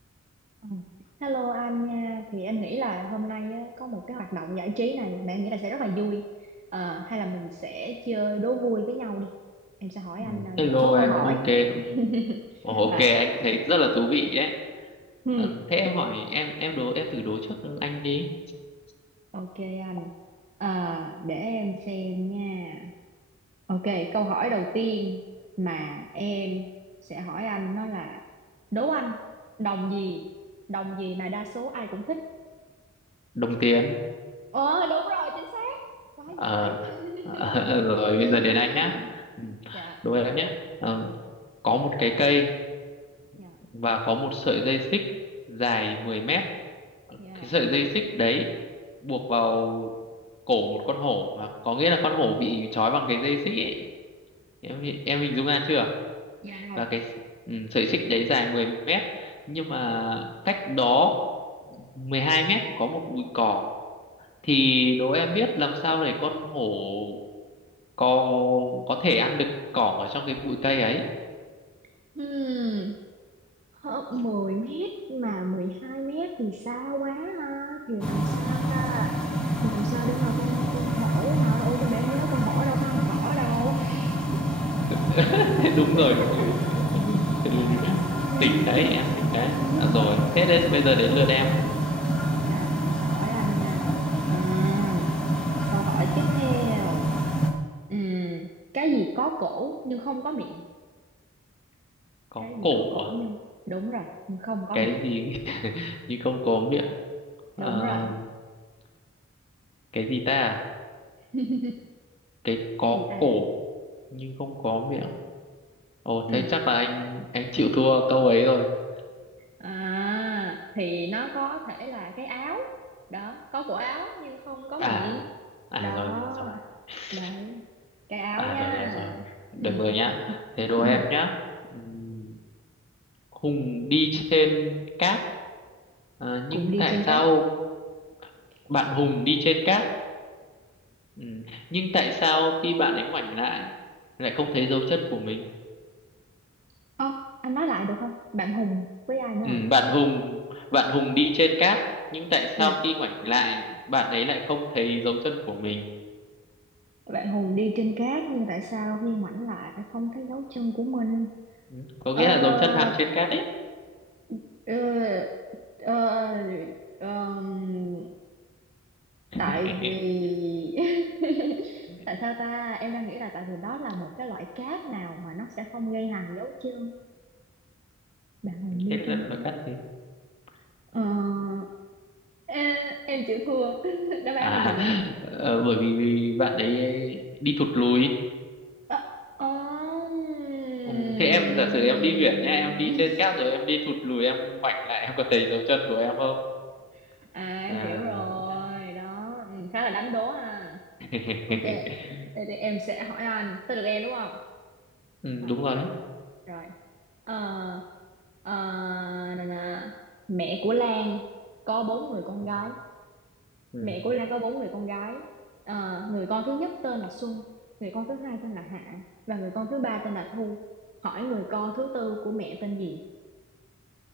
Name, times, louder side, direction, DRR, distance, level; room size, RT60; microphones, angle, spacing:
voice 1, 1.2-6.2 6.7-9.3 9.8-11.4 11.8-12.6 12.9-13.1 15.2-15.5 19.3-20.1 20.6-22.9 23.7-25.2 25.6-26.7 27.0-28.2 28.7-29.2 29.6-30.2 30.7-32.2 34.5-35.8 36.2-37.5 38.1-39.1 39.7-40.0 43.4-43.6 47.2-47.5 56.4-56.9 72.2-73.0 73.8-84.4 85.9-86.5 88.2-89.0 89.5-90.5 92.4-93.8 94.3-95.1 95.7-97.1 97.9-98.5 98.7-100.7 102.4-103.4 103.7-105.0 107.6-108.1 111.3-111.8 112.8-113.3 116.3-116.5 119.6-122.7 123.1-125.2 125.8-126.6 127.1-127.6 128.1-129.3 129.6-130.2 130.8-131.0 136.5-137.2 147.0-147.1 147.4-149.6 152.6-152.8 157.1-161.3 162.1-162.9 164.3-164.4 164.7-165.3 165.8-166.7 167.0-168.1 169.4-177.1 178.4-179.6 180.9-181.7 182.5-184.9 188.9-189.0 189.4-193.2 197.0-200.8 201.5-201.8 202.3-204.4 205.4-205.6 206.5-206.7 207.3-207.8 208.4-209.9 210.3-211.2 211.7-212.8 213.8-215.2 215.7-217.4 217.8-220.6 221.0-223.0, right 2 dB, 35° right, 6 dB, 0.7 m, -30 dB
voice 2, 10.2-11.7 12.6-14.5 15.4-18.2 33.3-34.0 36.4-36.8 37.2-40.5 40.8-41.1 41.6-42.5 43.7-45.0 45.5-46.4 47.1-48.5 49.0-49.9 50.5-53.7 54.6-55.9 56.5-57.0 57.5-61.1 61.7-63.7 64.4-67.2 68.0-69.5 69.7-71.0 84.9-86.5 86.9-91.6 102.3-103.1 104.7-106.8 107.6-108.2 109.9-110.6 112.4-113.5 114.1-115.2 116.0-118.7 124.8-125.2 125.7-126.6 126.9-127.3 128.4-129.1 129.5-131.3 131.7-132.4 133.4-135.2 136.2-137.4 138.7-139.8 141.2-143.7 144.2-145.5 149.4-151.8 152.1-155.9 161.7-163.4 169.3-169.4 169.8-169.9 178.7-179.4 179.7-179.8 184.4-188.1 190.8-196.4 197.7-198.2 201.1-202.3 205.2-205.9 213.7-213.9, left 2 dB, 30° left, 5 dB, 1.4 m, -25 dB
sound 1, 78.0-97.5, right 1 dB, 5° left, 1.3 m, -26 dB
11.0 x 7.4 x 9.7 m, 1.5 s
head